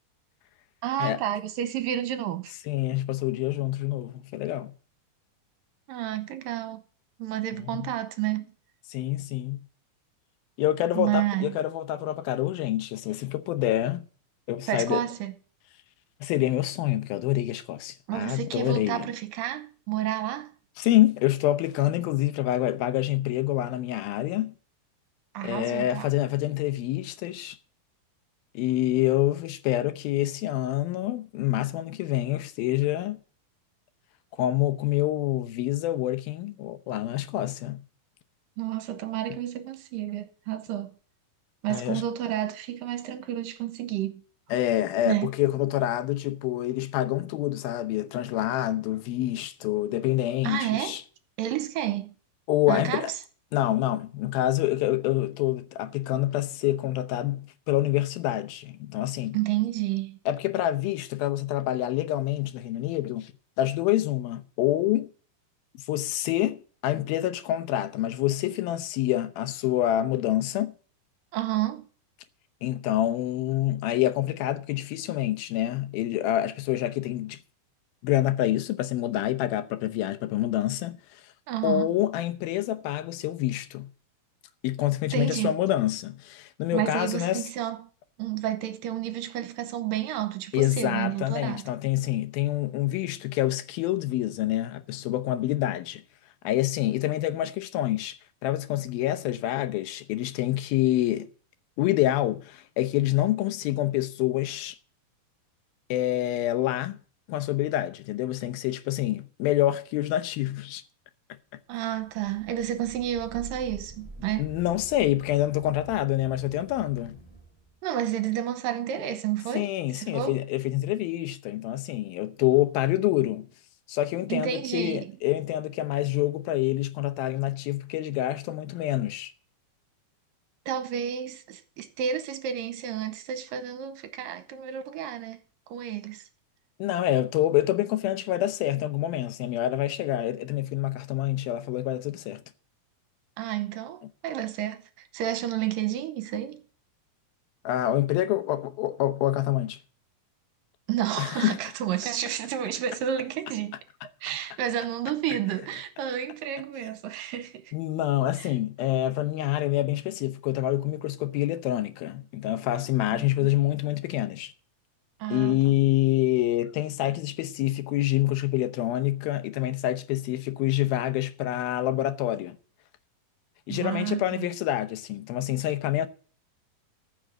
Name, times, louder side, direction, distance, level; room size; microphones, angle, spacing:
voice 1, 0.8-2.5 5.9-6.8 7.2-8.5 11.0-11.5 14.7-15.3 18.1-20.5 25.3-26.1 38.6-40.9 41.6-44.2 45.0-45.3 50.4-51.0 51.4-52.1 52.7-53.1 59.3-60.2 71.3-71.8 81.5-81.9 85.1-85.6 86.7-87.9 88.2-91.7 111.7-114.5 117.8-119.7 120.0-120.4 124.3-125.1 130.7-135.4 135.7-136.3 143.4-146.6 150.9-153.8 154.2-157.7 158.4-158.5 163.1-163.5 165.2-165.7 173.7-174.5, right 11 dB, 75° right, 2.5 m, -30 dB
voice 2, 2.7-4.7 7.6-7.9 8.9-9.6 10.6-14.0 14.5-15.0 16.2-19.1 20.8-24.5 25.4-27.6 28.5-33.2 34.4-37.8 41.7-42.0 44.5-51.0 52.5-53.1 53.5-59.4 60.3-63.3 63.6-65.1 65.9-70.7 72.6-77.4 78.0-81.2 81.6-83.9 84.6-87.4 90.5-96.0 96.4-98.2 98.4-101.3 101.8-104.8 105.9-107.0 107.3-110.8 114.4-117.2 119.5-123.5 123.9-129.3 136.8-142.4 147.6-149.8 151.2-151.6 157.7-164.5 165.3-172.6 173.7-176.1, left 14 dB, 85° left, 2.7 m, -27 dB
Thunder / Rain, 112.0-117.8, right 2 dB, 5° left, 2.5 m, -47 dB
14.5 x 6.2 x 7.5 m
omnidirectional pair, 4.2 m